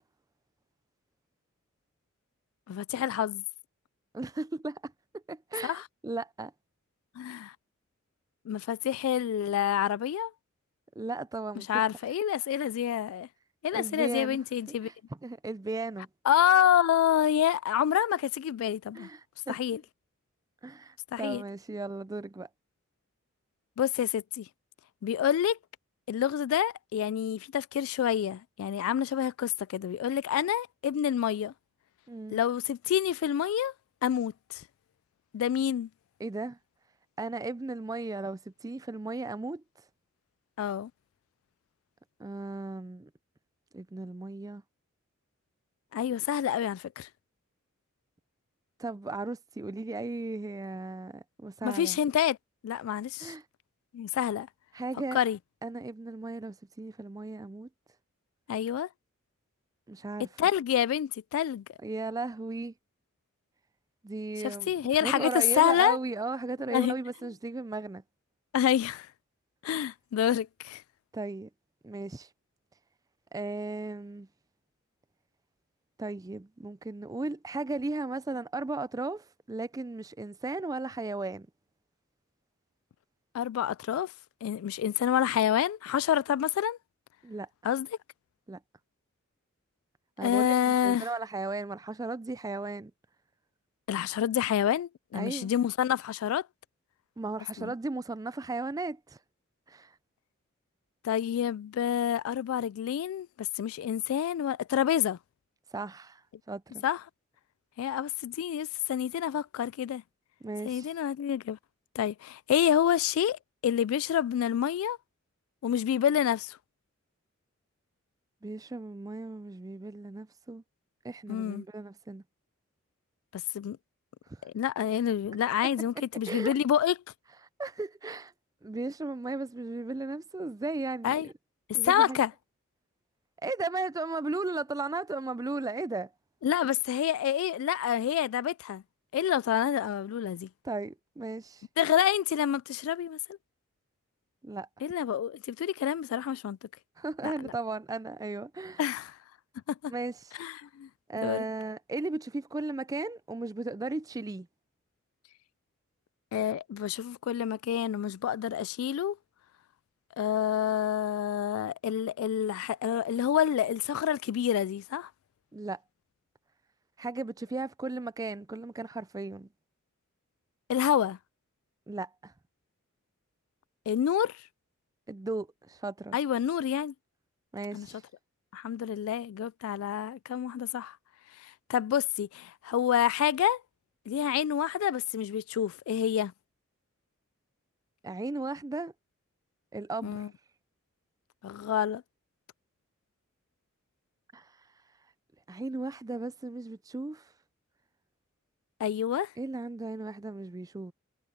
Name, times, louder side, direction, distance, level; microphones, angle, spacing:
voice 1, 2.7-3.4 5.6-5.8 7.2-7.5 8.5-10.3 11.6-13.3 13.6-14.9 16.3-19.1 19.5-19.8 21.1-21.4 23.8-24.5 25.0-25.6 26.1-31.5 32.3-33.7 34.0-34.6 35.3-35.9 40.6-40.9 45.9-47.1 51.6-52.4 52.6-53.3 53.9-54.5 55.1-55.4 58.5-58.9 60.4-61.6 64.4-66.0 66.7-66.9 68.5-69.1 69.6-70.8 83.3-84.1 84.4-86.8 87.6-87.9 90.2-91.1 93.9-96.4 97.6-97.7 101.0-105.2 106.8-107.0 107.8-110.0 110.6-111.6 112.0-115.0 115.6-116.6 121.3-121.6 123.3-123.8 124.4-126.9 131.0-131.3 131.8-132.3 136.4-138.8 139.1-140.5 141.8-143.2 144.8-146.6 147.2-147.5 148.8-149.1 149.7-149.9 150.4-150.9 151.2-151.4 156.3-159.2 160.2-165.1 170.7-171.2 173.9-174.3 176.1-176.9 177.7-177.9 178.5-181.0 181.7-183.6 184.1-186.3 190.0-190.3 191.4-192.0 198.8-199.3, left 10 dB, 90° left, 0.3 m, -28 dB
voice 2, 4.1-6.5 11.0-11.8 13.7-14.4 14.7-14.9 15.2-16.1 18.9-19.6 20.6-22.5 32.1-32.4 36.2-36.6 37.2-39.6 42.2-43.1 43.7-44.6 48.8-52.0 53.2-53.4 54.7-55.2 55.6-57.7 59.9-60.3 61.8-62.7 64.0-64.7 65.0-68.0 71.1-71.5 71.8-72.3 73.3-74.3 76.0-81.5 87.2-87.5 88.5-88.6 90.2-92.9 95.1-95.5 97.2-99.2 99.7-99.9 105.7-106.2 106.5-106.8 110.4-110.9 118.4-120.6 121.0-122.2 124.3-124.4 126.0-126.5 127.6-128.3 128.6-131.3 131.7-132.2 133.4-136.1 140.6-141.7 144.4-144.7 147.0-148.8 149.9-150.3 151.1-154.5 165.5-165.8 167.0-169.5 171.9-172.3 175.1-176.2 177.5-178.0 188.0-188.9 189.7-190.3 194.3-194.5 195.5-197.3 199.4-200.9, right 3 dB, 15° right, 0.4 m, -36 dB
head